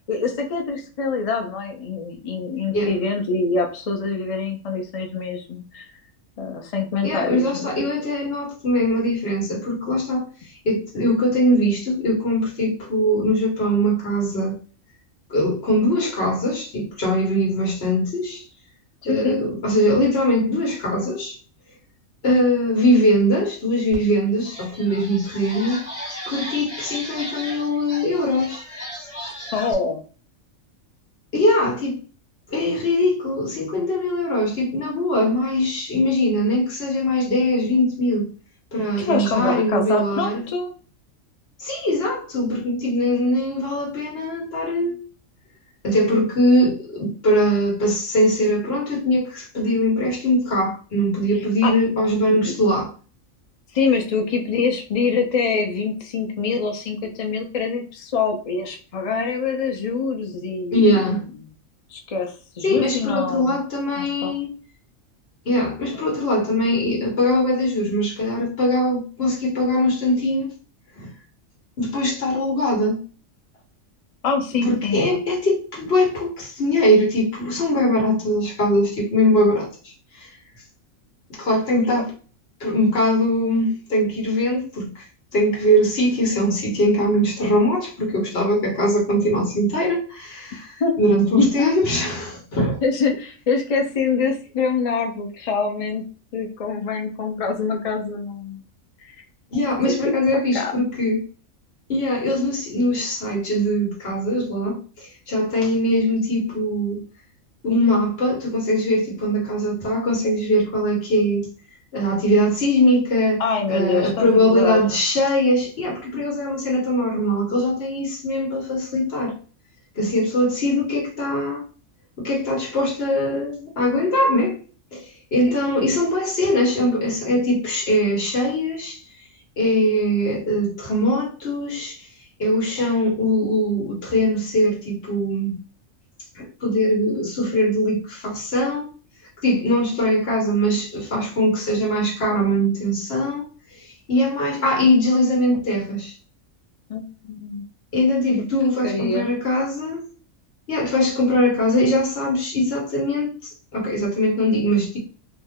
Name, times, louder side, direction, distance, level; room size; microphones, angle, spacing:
voice 1, 0.1-5.9 6.4-7.7 19.0-19.4 29.5-30.0 39.0-40.7 51.6-51.7 52.3-52.5 53.7-61.1 61.9-63.6 64.0-64.3 74.2-75.1 90.8-91.0 91.4-91.5 92.8-96.0 96.3-98.6 100.0-100.7 113.4-115.0 125.5-125.6 146.9-147.6 148.8-149.3, left 4 dB, 70° left, 0.3 m, -25 dB
voice 2, 7.0-10.2 10.6-14.6 15.3-18.4 19.0-21.4 22.2-25.8 26.3-28.6 31.3-32.0 32.5-38.3 38.7-40.4 41.6-45.0 45.8-52.9 60.7-61.2 62.6-64.5 65.4-70.5 71.0-71.1 71.8-73.0 74.6-80.3 81.4-82.1 82.6-85.0 85.3-92.8 99.5-101.2 101.9-107.0 107.6-111.5 111.9-113.4 113.7-119.4 120.0-121.6 122.2-124.6 124.9-129.0 129.6-132.0 132.4-135.6 136.3-138.8 139.4-143.5 144.1-146.1 147.9-150.0 150.7-155.0, left 1 dB, 50° left, 1.2 m, -21 dB
sound 1, 23.9-24.0 24.4-29.7, equal, 30° left, 1.0 m, -35 dB
2.7 x 2.1 x 3.5 m
omnidirectional pair, 1.4 m